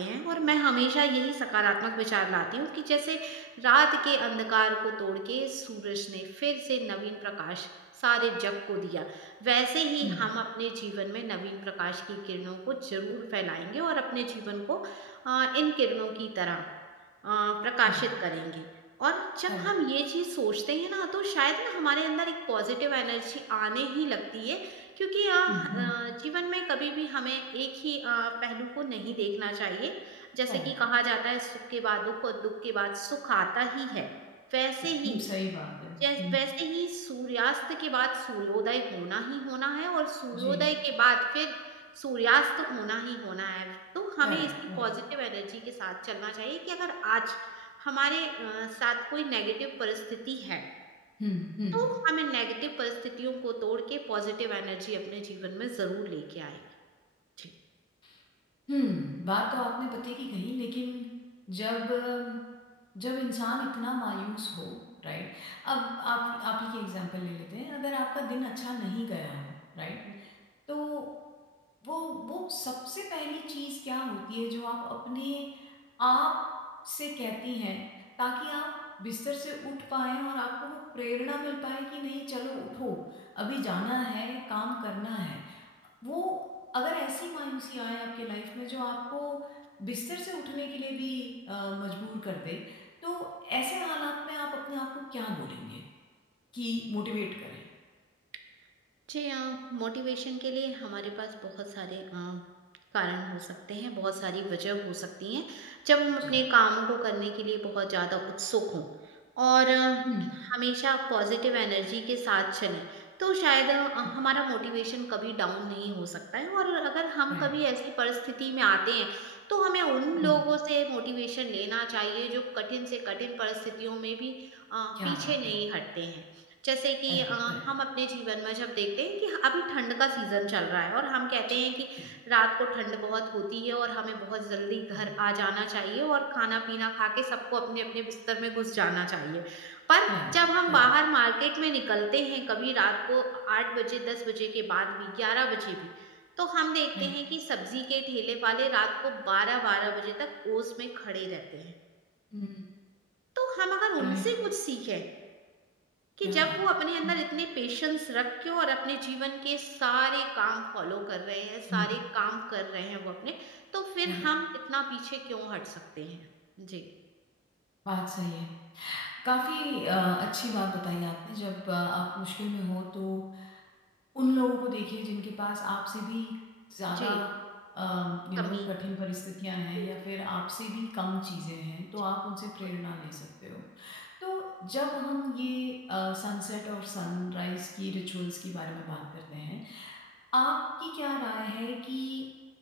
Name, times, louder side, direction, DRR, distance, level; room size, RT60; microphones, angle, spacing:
voice 1, 0.0-7.7 8.0-16.6 17.2-18.7 19.0-34.1 34.5-35.2 36.0-41.5 42.0-44.5 44.8-50.6 51.7-56.6 57.4-57.5 70.0-70.1 99.1-102.4 102.9-108.9 109.4-110.0 110.5-126.2 126.6-145.9 146.4-151.7 153.4-155.0 156.2-166.2 166.6-166.8 177.0-177.2 178.4-178.7 179.7-179.9, right 6 dB, 70° right, 6 dB, 0.3 m, -30 dB
voice 2, 25.5-26.0 30.5-30.7 35.0-36.4 40.3-40.7 44.2-44.9 51.2-51.8 58.0-58.2 58.7-61.1 61.5-62.4 62.9-70.4 70.7-71.1 71.8-75.7 76.0-76.3 76.8-77.8 78.2-78.7 79.0-85.7 86.0-86.4 86.7-95.8 96.5-97.7 106.2-106.3 110.0-110.3 117.3-117.5 120.1-120.4 125.0-125.5 127.1-127.6 131.5-131.6 132.0-132.1 134.9-135.1 140.1-140.3 140.7-140.8 147.0-147.1 152.3-152.7 154.0-154.2 156.2-156.6 157.0-157.1 161.7-161.9 164.0-164.3 167.9-168.5 168.7-173.6 174.1-176.3 176.7-177.3 177.7-192.3, left 1 dB, 25° left, -1 dB, 0.5 m, -34 dB
4.8 x 2.0 x 4.7 m, 1.5 s
head